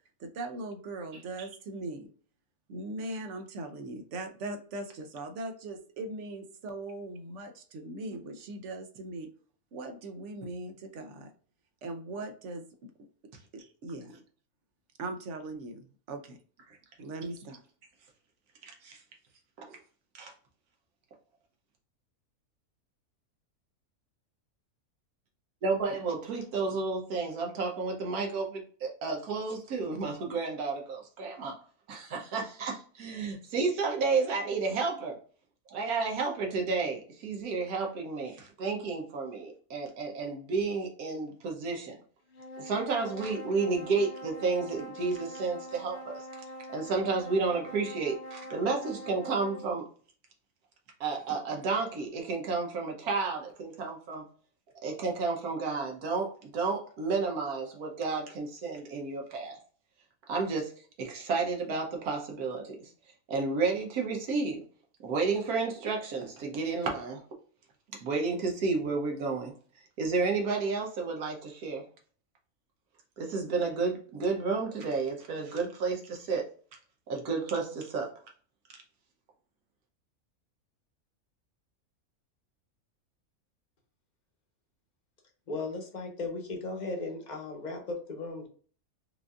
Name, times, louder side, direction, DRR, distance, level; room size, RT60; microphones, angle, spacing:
voice 1, 0.2-2.1 2.7-9.3 9.7-11.3 11.8-13.1 13.5-14.2 15.0-16.4 17.0-17.6, right 2 dB, 60° right, 7 dB, 0.9 m, -40 dB
voice 2, 18.6-19.0 20.1-20.3 25.6-31.5 31.9-35.2 35.7-42.0 42.6-46.3 46.7-49.9 51.0-54.2 54.8-59.6 60.3-60.7 61.0-62.9 63.3-64.6 65.0-67.2 67.9-69.5 70.0-71.9 73.2-76.4 77.1-78.1, right 4 dB, 80° right, 1 dB, 1.3 m, -31 dB
sound 1, 42.3-49.7, equal, 65° left, 0.7 m, -44 dB
voice 3, 85.5-88.5, left 3 dB, 35° left, 2 dB, 0.9 m, -36 dB
5.0 x 2.5 x 2.3 m, 0.43 s
omnidirectional pair, 1.6 m